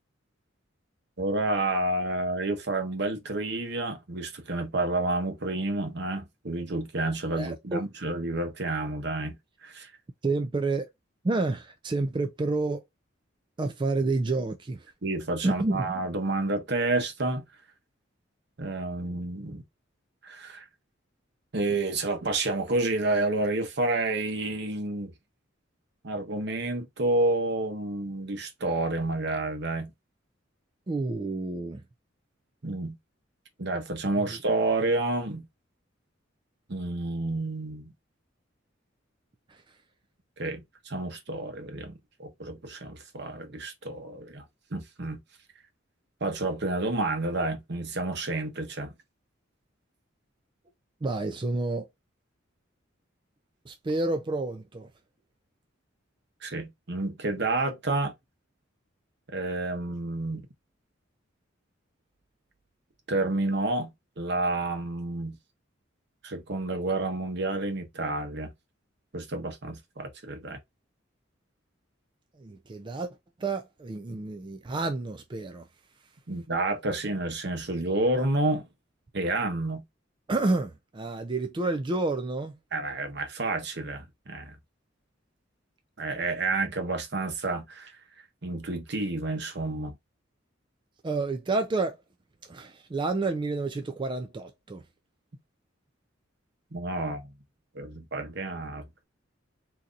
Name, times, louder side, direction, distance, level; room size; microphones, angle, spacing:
voice 1, 1.2-9.4 9.6-9.9 15.0-17.4 18.6-19.6 20.2-20.7 21.5-25.1 26.0-29.9 32.6-33.0 33.6-35.5 36.7-37.9 40.4-44.4 44.7-45.2 46.2-48.9 56.4-58.1 59.3-60.5 63.1-65.4 66.2-68.5 69.1-70.6 76.3-78.7 79.1-79.8 82.7-84.6 86.0-87.9 88.4-90.0 96.7-97.3 97.7-98.9, right 2 dB, 60° right, 1.0 m, -29 dB
voice 2, 7.4-7.8 10.2-10.9 11.2-12.8 13.6-14.9 15.4-15.9 30.9-31.8 39.5-39.8 51.0-51.9 53.7-54.9 72.4-75.7 80.3-82.5 91.0-92.0 92.4-94.8, right 3 dB, 25° right, 0.4 m, -29 dB
3.8 x 2.8 x 2.4 m
head